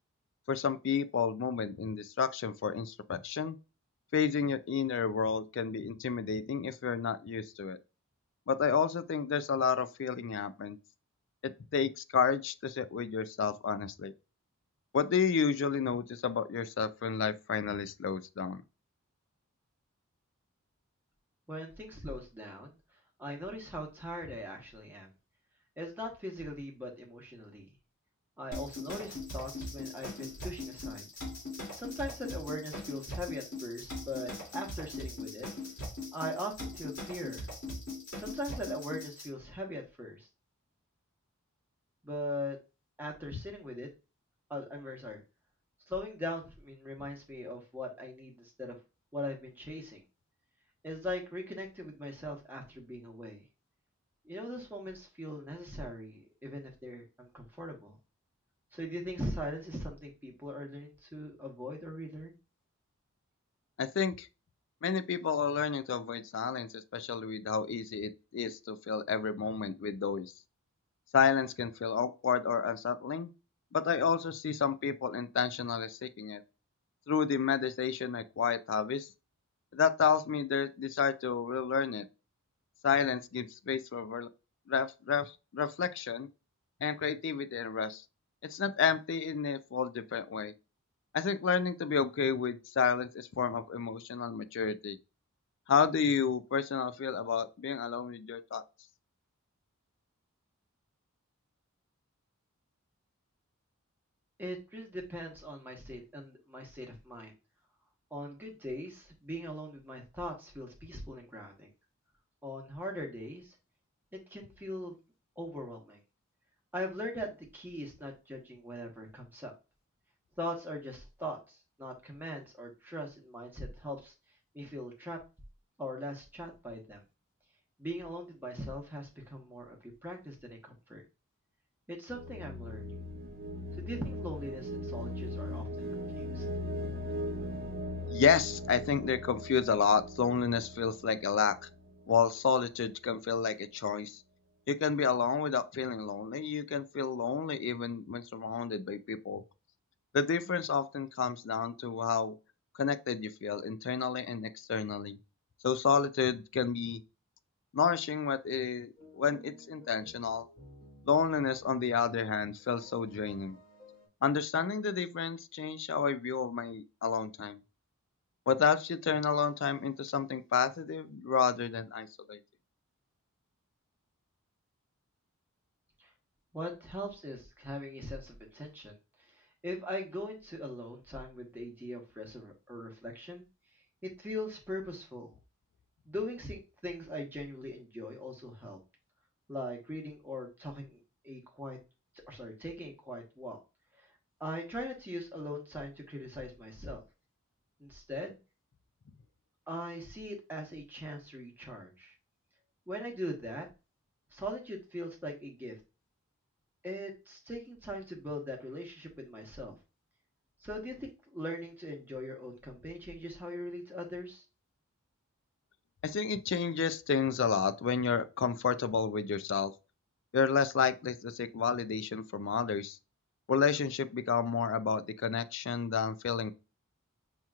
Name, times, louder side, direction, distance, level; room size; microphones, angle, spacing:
voice 1, 0.5-3.6 4.1-7.8 8.5-10.8 11.4-14.1 14.9-18.6 43.3-43.4 63.8-64.3 64.8-70.3 71.1-73.3 73.7-76.4 77.1-79.1 79.7-82.1 82.8-84.3 84.7-86.3 86.8-88.0 88.4-90.5 91.1-95.0 95.7-98.6 138.1-141.7 142.1-144.2 144.7-149.4 150.1-152.4 152.8-155.2 155.6-157.0 157.7-160.5 161.0-163.6 164.2-167.6 168.5-172.4 216.0-219.7 220.3-223.0 223.5-226.5, left 6 dB, 55° left, 0.3 m, -30 dB
voice 2, 21.5-22.8 23.2-25.1 25.8-27.7 28.4-31.1 31.8-35.5 36.1-37.5 38.2-40.3 42.0-42.6 43.0-43.9 44.5-45.2 45.9-48.8 49.1-50.0 50.8-53.4 54.2-58.0 58.7-62.3 104.4-107.3 108.1-111.7 112.4-113.5 114.1-115.0 115.4-116.0 116.7-119.5 120.4-124.1 124.5-125.2 125.8-127.0 127.8-131.0 131.9-132.9 133.8-135.7 136.1-136.4 176.0-176.1 176.5-179.0 179.3-183.4 184.0-185.3 186.1-188.8 189.5-191.8 192.3-193.6 194.0-194.1 194.4-197.0 197.8-198.4 199.7-202.1 202.9-203.7 204.3-205.7 206.8-209.8 210.6-214.4, equal, 10° right, 1.0 m, -41 dB
sound 1, 28.5-39.3, left 2 dB, 70° left, 2.4 m, -41 dB
sound 2, 132.1-141.9, left 1 dB, 40° right, 0.5 m, -39 dB
sound 3, 159.0-162.3 162.6-164.1, equal, 25° left, 1.8 m, -55 dB
5.8 x 2.9 x 2.4 m
head